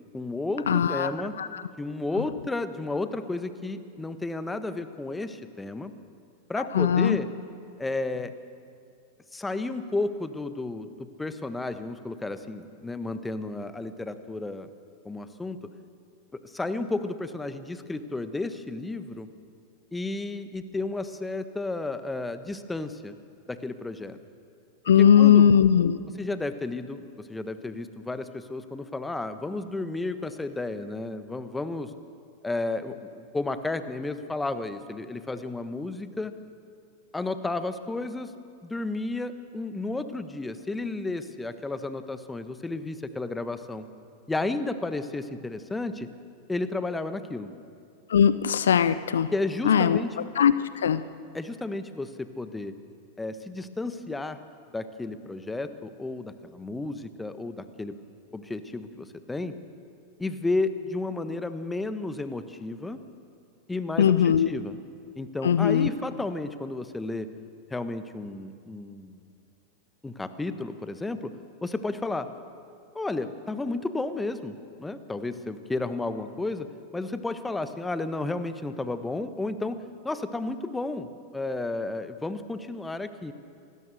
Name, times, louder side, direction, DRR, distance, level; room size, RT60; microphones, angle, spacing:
voice 1, 0.1-1.4 1.8-5.9 6.5-7.3 7.8-8.3 9.3-14.7 15.0-15.6 16.4-19.3 19.9-23.1 23.5-24.2 25.0-25.5 26.2-31.9 32.4-36.3 37.1-38.3 38.6-43.9 44.3-46.1 46.5-47.5 49.3-50.3 51.3-52.7 53.2-54.4 54.7-58.0 58.3-59.5 60.2-63.0 63.7-64.8 65.1-67.3 67.7-69.3 70.0-71.3 71.6-72.3 72.9-83.3, left 2 dB, 10° left, 11 dB, 1.3 m, -32 dB
voice 2, 0.7-1.1 1.4-1.6 6.7-7.2 24.9-26.0 48.1-49.3 49.6-50.0 50.4-51.0 64.0-64.5 65.4-65.9, left 8 dB, 65° left, 14 dB, 0.7 m, -19 dB
27.5 x 19.5 x 6.6 m, 2.4 s
figure-of-eight pair, 90°, 0 cm